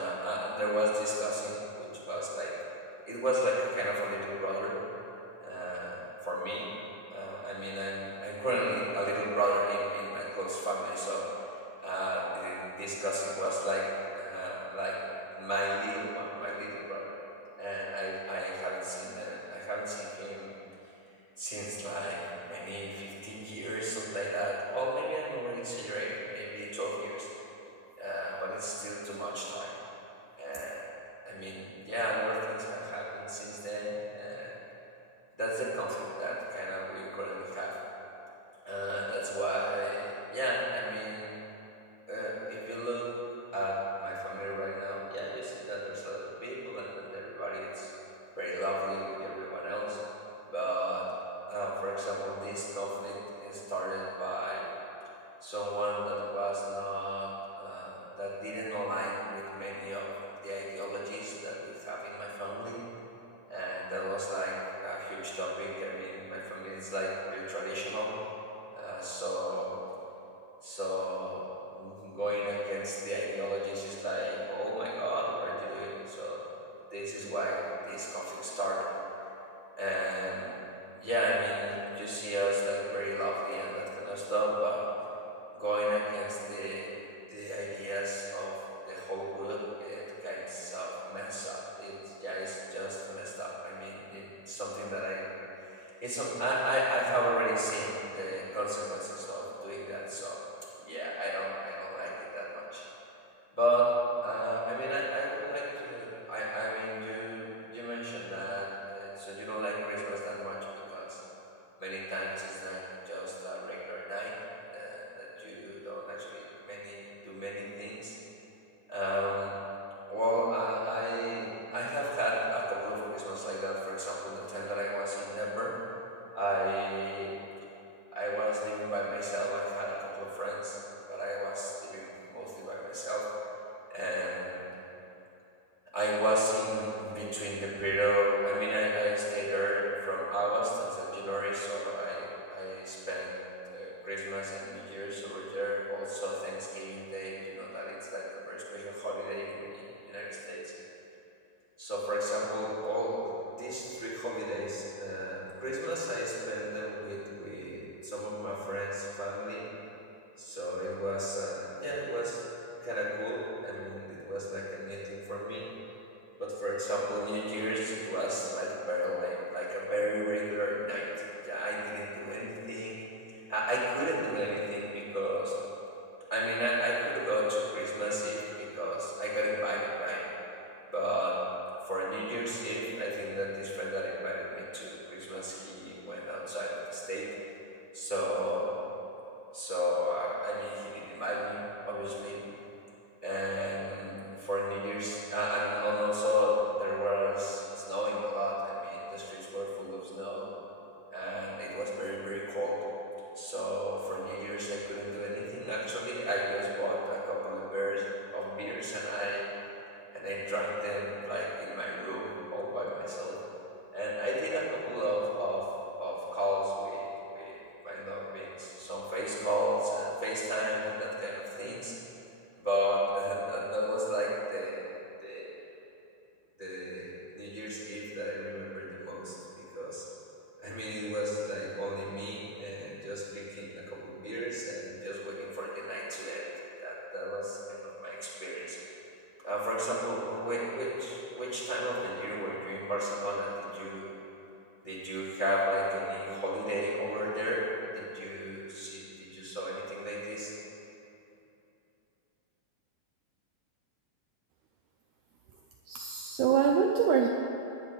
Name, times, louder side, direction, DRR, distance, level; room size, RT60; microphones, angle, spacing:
voice 1, 0.0-2.5 3.1-4.8 5.4-6.7 7.1-11.3 11.8-13.9 14.1-15.0 15.3-17.1 17.6-20.5 21.4-27.3 28.0-29.7 30.4-30.8 31.2-34.5 35.4-37.8 38.6-41.3 42.1-43.1 43.5-47.9 48.3-50.0 50.5-51.1 51.5-54.7 55.4-60.1 60.4-62.8 63.5-68.1 68.7-69.7 70.6-71.5 71.7-76.4 76.9-78.9 79.8-80.5 81.0-84.8 85.5-86.9 87.3-88.6 88.8-91.9 92.2-95.3 95.6-100.4 100.8-102.8 103.6-104.0 104.2-111.2 111.8-114.3 114.7-118.1 118.9-119.5 120.1-125.7 126.3-127.3 128.1-130.8 131.1-133.3 133.9-134.6 135.9-143.5 143.7-150.7 151.8-159.6 160.4-162.4 162.8-165.7 166.4-171.1 171.4-173.0 173.3-175.6 176.3-180.2 180.9-181.4 181.8-187.2 187.9-188.7 189.5-191.6 191.8-192.4 193.2-200.5 201.1-202.8 203.3-208.0 208.3-209.4 210.1-213.4 213.9-215.7 216.0-221.9 222.6-224.9 225.2-225.6 226.6-227.1 227.3-229.4 229.7-230.0 230.6-236.4 236.8-238.8 239.4-244.1 244.8-250.5, equal, 15° left, -9 dB, 2.0 m, -34 dB
voice 2, 255.9-257.3, right 7 dB, 80° right, 2 dB, 1.9 m, -25 dB
17.0 x 10.5 x 3.9 m, 2.8 s
omnidirectional pair, 4.0 m